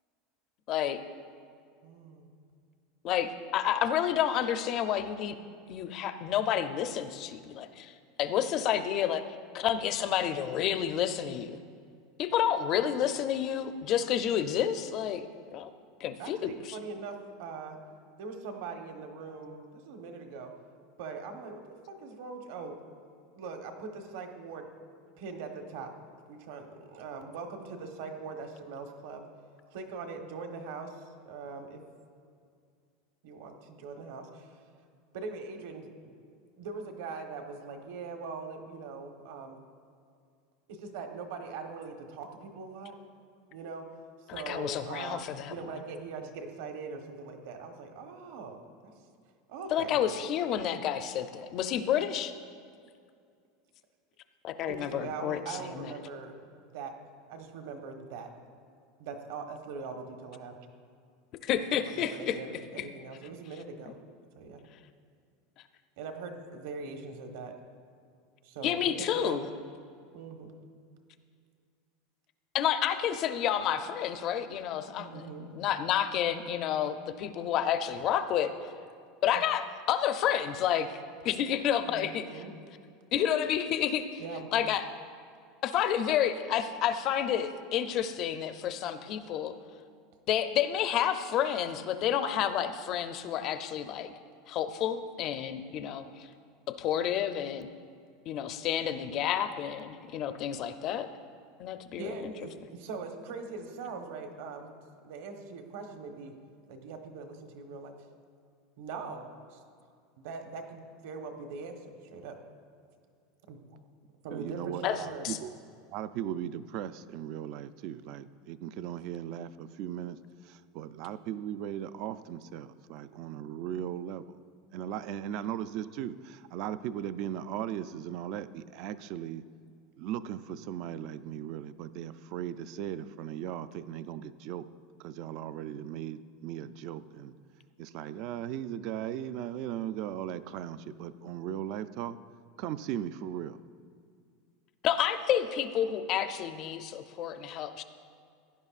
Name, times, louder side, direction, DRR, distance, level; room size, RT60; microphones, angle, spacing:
voice 1, 0.7-1.0 3.0-5.3 5.7-7.9 8.2-9.2 9.5-11.6 12.2-15.3 15.5-15.7 16.0-16.8 44.3-45.5 49.7-52.3 54.4-55.9 61.4-62.4 62.8-62.9 68.6-69.5 72.5-75.2 75.5-78.5 79.2-80.9 81.2-82.3 83.1-84.2 84.5-84.8 85.6-89.5 90.3-94.1 94.5-96.3 96.8-97.7 98.3-101.1 101.6-102.3 114.8-115.0 115.2-115.4 144.8-147.8, left 10 dB, 35° left, 9 dB, 0.5 m, -30 dB
voice 2, 1.8-2.3 16.2-17.8 18.2-20.5 21.0-21.6 21.9-22.8 23.3-24.7 25.2-25.9 26.3-29.3 29.7-31.0 31.3-31.8 33.2-34.6 35.1-36.1 36.6-39.6 40.7-42.9 43.5-43.9 44.2-48.9 49.5-50.0 54.7-56.3 56.6-56.9 57.3-58.3 59.0-60.5 61.7-64.0 64.3-64.6 66.0-67.5 68.4-69.4 70.1-70.5 75.0-75.5 79.3-79.4 81.8-82.5 84.2-84.5 102.0-104.7 105.0-106.3 106.7-107.9 108.8-109.6 110.2-112.3 113.5-113.6 114.2-115.3, right 4 dB, 60° right, 4 dB, 1.2 m, -41 dB
voice 3, 114.3-115.5 115.9-120.2 120.4-124.2 124.7-129.4 130.0-134.7 135.0-137.3 137.8-142.2 142.6-143.6, right 10 dB, 40° right, 14 dB, 0.3 m, -37 dB
16.0 x 11.0 x 2.5 m, 2.3 s
supercardioid pair, 175°, 0 cm